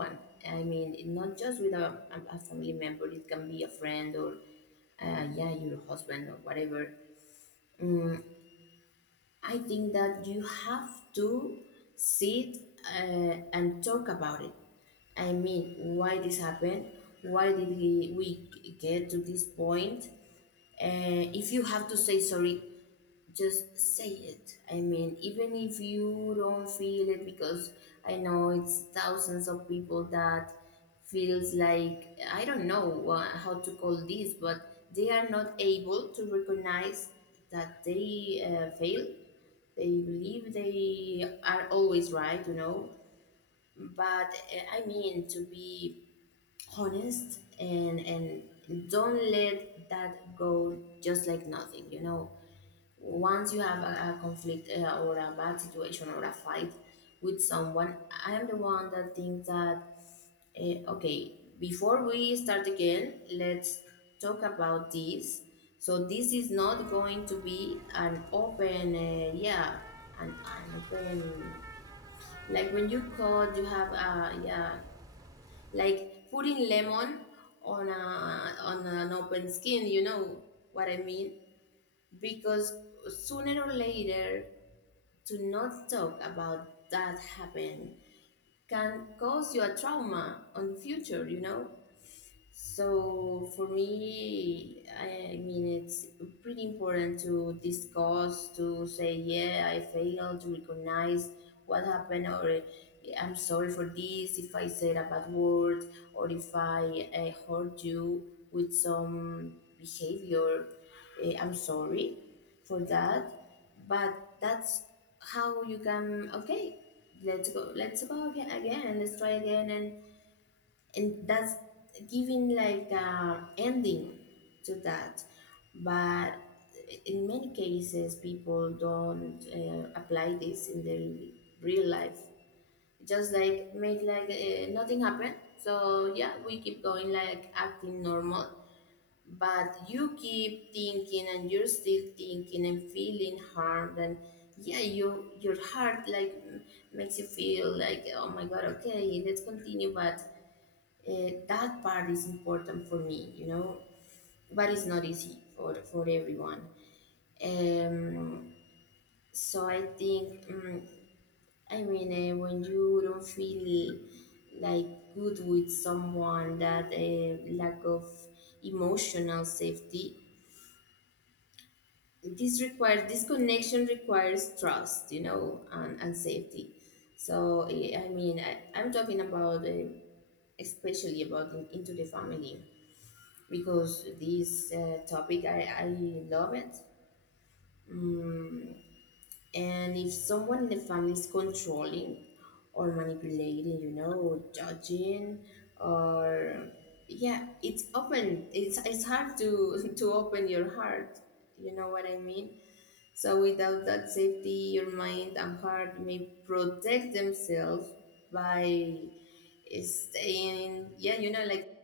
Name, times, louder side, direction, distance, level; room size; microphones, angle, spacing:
voice 1, 0.0-4.4 5.0-6.9 7.8-8.3 9.4-11.6 12.0-14.5 15.2-17.0 17.2-20.1 20.8-22.7 23.4-24.4 24.7-27.7 28.0-30.6 31.1-37.0 37.5-39.2 39.8-42.9 43.8-46.0 46.7-52.3 53.0-56.8 57.2-59.9 60.5-63.8 64.2-65.4 65.8-69.8 70.1-71.7 72.2-74.9 75.7-80.4 80.7-81.3 82.2-84.5 85.3-88.0 88.7-91.8 92.6-101.3 101.7-108.2 108.5-112.2 112.7-113.4 113.8-114.8 115.2-116.7 117.1-120.0 120.9-121.6 121.9-124.2 124.6-125.2 125.7-126.5 126.7-132.2 133.1-138.5 139.3-144.2 144.6-146.6 146.9-150.3 151.1-153.8 154.5-156.7 157.4-158.5 159.3-161.0 161.7-164.3 164.5-168.1 168.6-170.1 172.2-176.7 177.2-180.0 180.6-182.6 183.5-186.8 187.9-188.8 189.5-192.3 192.7-195.4 195.8-196.7 197.1-201.1 201.6-202.5 203.2-207.9 208.3-209.1 209.7-211.6, left 4 dB, 55° left, 0.6 m, -33 dB
sound 1, 66.6-75.9, right 1 dB, 20° right, 0.7 m, -49 dB
29.5 x 20.0 x 6.1 m
head